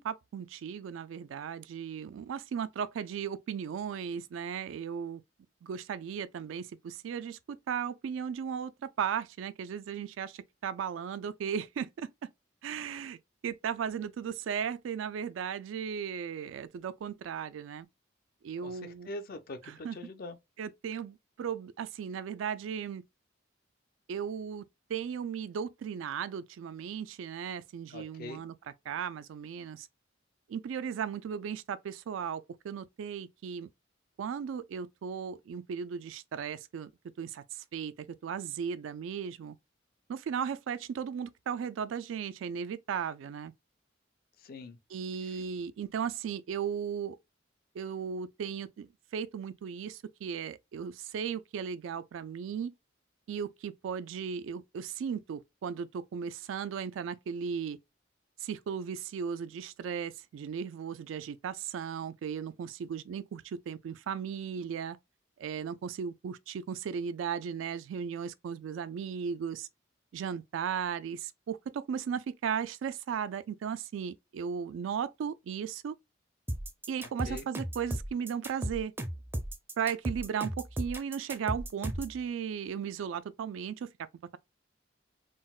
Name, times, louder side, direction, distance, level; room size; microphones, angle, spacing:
voice 1, 0.0-5.2 5.6-12.3 12.6-13.2 13.4-17.9 18.4-19.1 19.6-20.0 20.6-23.0 24.1-29.9 30.5-33.7 34.2-36.9 37.2-39.6 40.1-43.5 44.9-47.2 47.7-52.7 53.3-57.8 58.4-65.0 65.4-69.7 70.1-76.0 76.9-78.9 79.8-84.1, right 7 dB, 80° right, 0.3 m, -36 dB
voice 2, 18.6-20.4 27.9-28.4 44.4-44.8 77.0-77.5, left 2 dB, 50° left, 0.5 m, -43 dB
sound 1, 76.5-82.2, right 1 dB, 10° right, 0.4 m, -35 dB
3.8 x 2.1 x 2.3 m
head